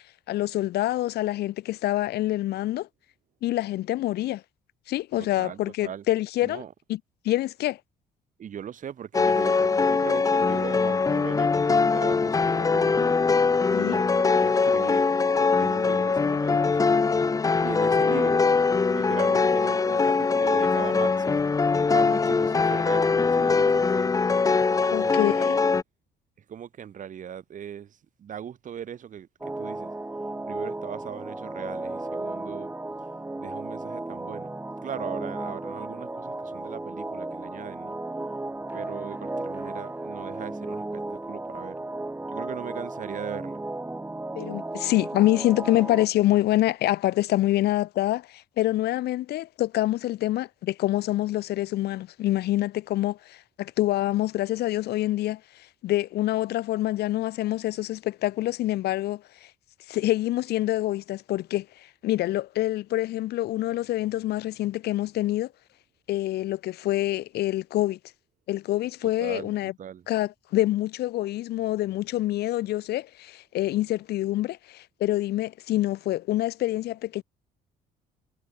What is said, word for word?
a los soldados, a la gente que estaba en el mando, y la gente moría, ¿sí? O sea, Total, porque total. te eligieron No, y tienes que. y yo lo sé porque, mira, yo, por ejemplo, me he hecho el libro de Marco Aurelio, que fue uno de los emperadores Sí, que él escribió desde su beneficio. Y en ese libro, literalmente, un capítulo dedicado a Máximo, realmente José Ferrer pienso lo mismo que, ok, que es como que en realidad es, da gusto ver eso que, que tú dices. Primero está basado en hechos reales y segundo deja un mensaje tan bueno. Claro, ahora habrán algunas cosas que son de la película que le añaden, ¿no? Pero de cualquier manera no deja de ser un espectáculo para ver. Yo creo que no me cansaría de verla. pero sí, a mí siento que me pareció muy buena, eh, aparte está muy bien adaptada, pero nuevamente tocamos el tema de cómo somos los seres humanos. Imagínate cómo actuábamos, gracias a Dios, hoy en día, de una u otra forma ya no hacemos esos espectáculos, sin embargo, seguimos siendo egoístas. Porque, mira, lo- el, por ejemplo, uno de los eventos más recientes que hemos tenido, eh, lo que fue el COVID. El COVID fue Total, una total. época de mucho egoísmo, de mucho miedo, yo sé, eh, incertidumbre, pero dime si no fue una experiencia pequeña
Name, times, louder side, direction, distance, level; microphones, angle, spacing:
voice 1, 0.3-2.9 3.4-4.4 4.9-6.6 6.9-7.0 7.3-7.8 13.7-14.0 24.9-25.6 44.4-59.2 59.9-61.7 62.0-65.5 66.1-68.0 68.5-69.7 70.1-77.2, left 15 dB, 75° left, 1.8 m, -26 dB
voice 2, 5.2-6.0 6.4-6.7 8.4-13.2 13.7-17.0 17.6-18.4 18.9-21.5 21.9-24.1 24.7-25.5 26.4-29.9 30.5-32.7 33.4-34.5 34.8-38.0 38.7-41.8 42.3-43.6 69.2-70.1, right 9 dB, 50° right, 6.6 m, -39 dB
sound 1, 9.1-25.8, left 4 dB, 20° left, 0.8 m, -22 dB
sound 2, 29.4-46.1, right 2 dB, 10° right, 7.9 m, -35 dB
cardioid pair, 110°, 17 cm